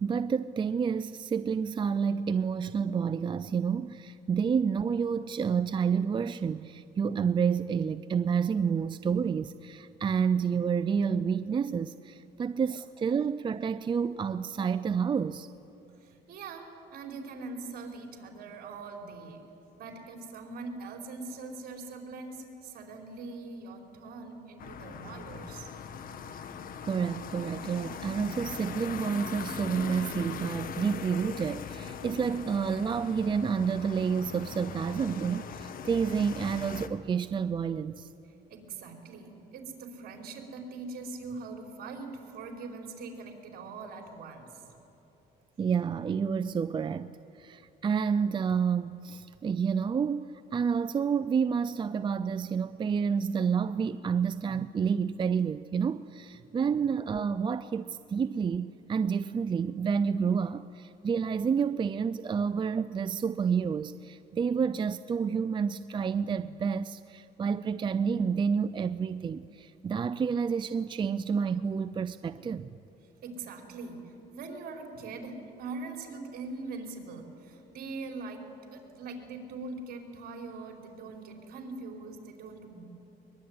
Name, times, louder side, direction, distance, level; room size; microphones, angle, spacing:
voice 1, 0.0-15.5 26.8-38.1 45.6-72.7, right 6 dB, 30° right, 0.5 m, -29 dB
voice 2, 16.0-19.4 19.7-25.7 38.5-44.5 56.7-56.8 73.2-82.8, right 3 dB, 60° right, 4.7 m, -42 dB
sound 1, 24.6-36.9, left 6 dB, 55° left, 1.5 m, -40 dB
23.0 x 22.5 x 9.5 m
cardioid pair, 110°, 17 cm